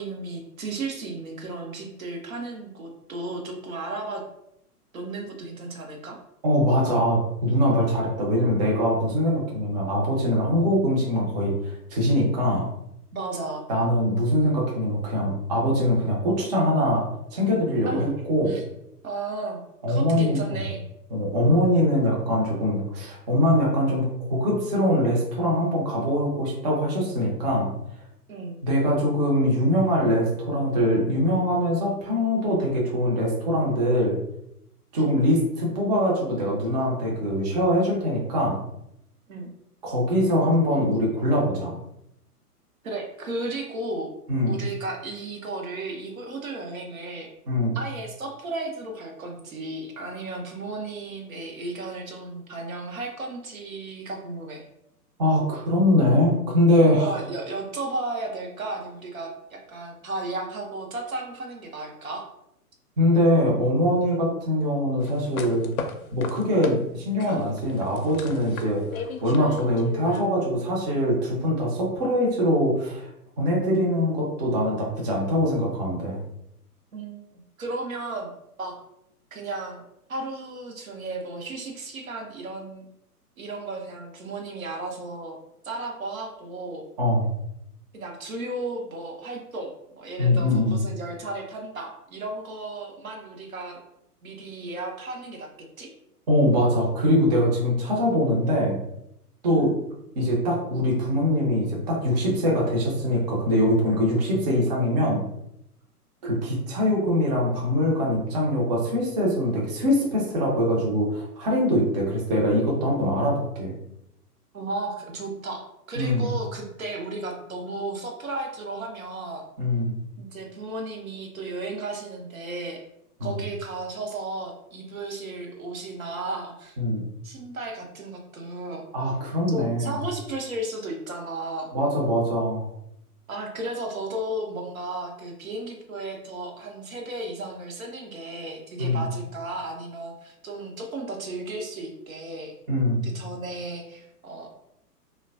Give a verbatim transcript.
님이 드실 수 있는 그런 음식들 파는 곳도 조금 알아봐 놓는 것도 괜찮지 않을까? 어, 맞아. 누나 말 잘했다. 왜냐면 내가 무슨 생각했냐면 아버지는 한국 음식만 거의 드시니까 맞아. 나는 무슨 생각했냐면 그냥 아버지는 그냥 고추장 하나 챙겨드리려고 했고 아, 그것도 어머니, 괜찮네. 어, 어머니는 약간 조금, 엄마는 약간 좀 고급스러운 레스토랑 한번 가보고 싶다고 하셨으니까 응. 내가 조금 유명한 레스토랑들, 유명하면서 평도 되게 좋은 레스토랑들 조금 리스트 뽑아가지고 내가 누나한테 그 쉐어 해줄 테니까 응. 거기서 한번 우리 골라보자. 그래. 그리고 응, 우리가 이거를 이불 호들 여행을 응. 아예 서프라이즈로 갈 건지 아니면 부모님의 의견을 좀 반영할 건지가 궁금해. 아, 그렇네. 근데, 뭔가 여, 여쭤봐야 될까? 아니면 우리가 약간 다 예약하고 짜장 하는 게 나을까? 근데 어머니 같은 경우는 사실 뭐 크게 신경은 안 쓰이는데 아버지는 이제 얼마 전에 은퇴하셔가지고 사실 두 분 다 서프라이즈로 보내드리는 것도 나는 나쁘지 않다고 생각하는데. 음, 그러면 막 그냥 하루 중에 뭐 휴식 시간 이런 이런 걸 그냥 부모님이 알아서 짜라고 하고 어, 그냥 주요 뭐 활동 뭐 음, 예를 들어서 음. 무슨 열차를 탄다 이런 것만 우리가 미리 예약하는 게 낫겠지? 어, 맞아. 그리고 내가 지금 찾아보는데 또 이제 딱 우리 부모님이 이제 딱 육십 세가 되셨으니까 근데 여기 보니까 육십 세 이상이면 그 기차 요금이랑 박물관 입장료가 스위스에서는 되게 스위스 패스라고 해가지고 할인도 있대. 그래서 내가 이것도 한번 알아볼게. 아, 그- 좋다. 그리고 음, 그때 우리가 너무 서프라이즈로 하면 음, 이제 부모님이 또 여행 가시는데 음, 거기 가셔서 입으실 옷이나 음. 신발 같은 것도 아, 좀 그렇네. 사고 싶으실 수도 있잖아. 맞아, 맞아. 아, 그래서 더더욱 뭔가 그 비행기표에 더 한 세 배 이상을 쓰는 게 그게 음, 맞을까? 아니면 좀 조금 더 즐길 수 있게 그 음. 전에 어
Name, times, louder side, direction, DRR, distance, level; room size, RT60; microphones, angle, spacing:
voice 1, 0.0-4.2 4.9-6.2 13.1-13.6 17.9-18.1 18.5-18.6 19.0-19.6 19.9-20.8 28.3-28.6 35.0-35.2 39.3-39.5 42.8-44.1 44.4-47.3 47.7-54.6 56.7-62.2 76.9-78.3 78.6-78.7 79.3-79.8 80.1-82.8 83.4-85.4 85.6-86.8 87.9-89.7 90.0-93.8 94.2-95.5 95.8-95.9 99.5-99.7 114.5-119.4 120.2-122.8 123.2-126.8 127.2-128.8 129.5-131.7 133.3-142.5 143.0-144.5, right 2 dB, 60° right, 1 dB, 0.8 m, -34 dB
voice 2, 6.4-12.7 13.7-17.0 17.3-18.5 19.8-20.6 21.1-27.7 28.6-34.2 34.9-38.6 39.8-41.8 44.3-44.6 47.5-47.8 55.2-57.1 63.0-65.7 66.1-73.1 73.4-76.2 87.0-87.3 90.2-90.8 96.3-98.8 99.4-99.7 100.2-105.2 106.2-113.7 116.0-116.3 119.6-119.9 123.2-123.3 126.8-127.0 128.9-129.9 131.7-132.7 138.8-139.0 142.7-143.1, equal, 30° right, -3 dB, 0.6 m, -23 dB
sound 1, 65.0-66.8 67.2-70.2, left 5 dB, 65° left, 0.5 m, -35 dB
3.2 x 2.2 x 2.3 m, 0.79 s
figure-of-eight pair, 115°, 47 cm